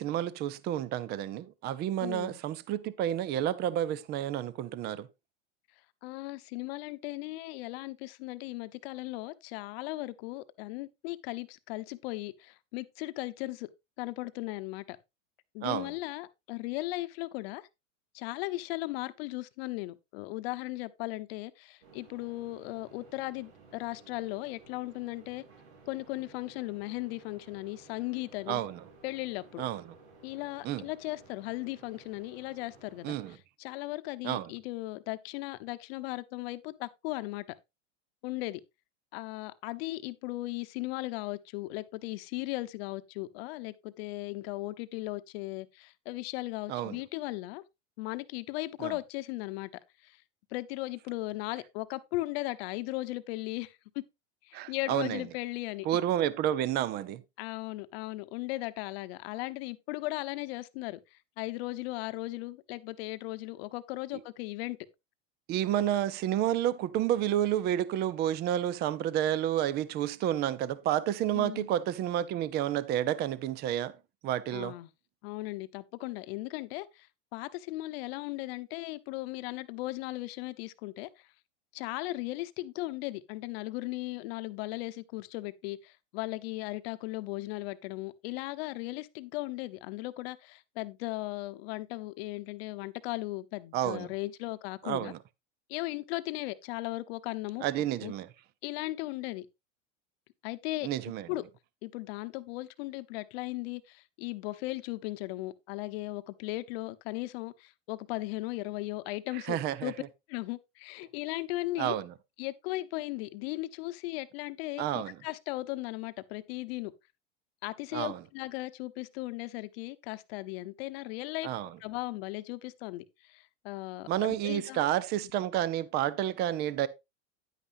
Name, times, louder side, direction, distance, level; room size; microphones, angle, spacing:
voice 1, 0.0-5.1 15.6-15.9 28.5-28.8 29.6-29.8 30.6-30.8 33.0-33.3 34.2-34.5 46.7-47.0 48.8-49.0 54.5-55.2 55.9-57.2 65.5-73.9 74.2-74.8 93.7-94.1 94.8-95.2 97.6-98.3 100.8-101.3 109.5-109.9 111.8-112.1 114.8-115.1 117.9-118.2 121.4-121.7 124.1-126.9, right 11 dB, 30° right, 0.5 m, -30 dB
voice 2, 2.0-2.4 6.0-13.7 14.0-15.0 15.5-17.7 18.1-25.4 25.9-28.6 29.0-29.6 30.2-37.6 38.2-38.6 39.1-47.6 48.0-49.7 50.0-50.2 50.5-54.0 54.4-55.9 57.4-61.0 61.4-64.8 71.3-71.7 74.5-74.9 75.2-77.1 77.3-81.1 81.7-95.1 95.7-97.6 98.0-98.1 98.6-99.5 100.4-100.9 101.3-101.4 101.8-109.9 110.3-112.0 112.4-116.9 117.6-121.5 121.8-124.1 124.4-124.8, left 19 dB, 55° left, 0.9 m, -37 dB
sound 1, 21.8-33.3, right 4 dB, 65° right, 4.8 m, -56 dB
10.0 x 9.2 x 2.6 m
supercardioid pair, 145°, 36 cm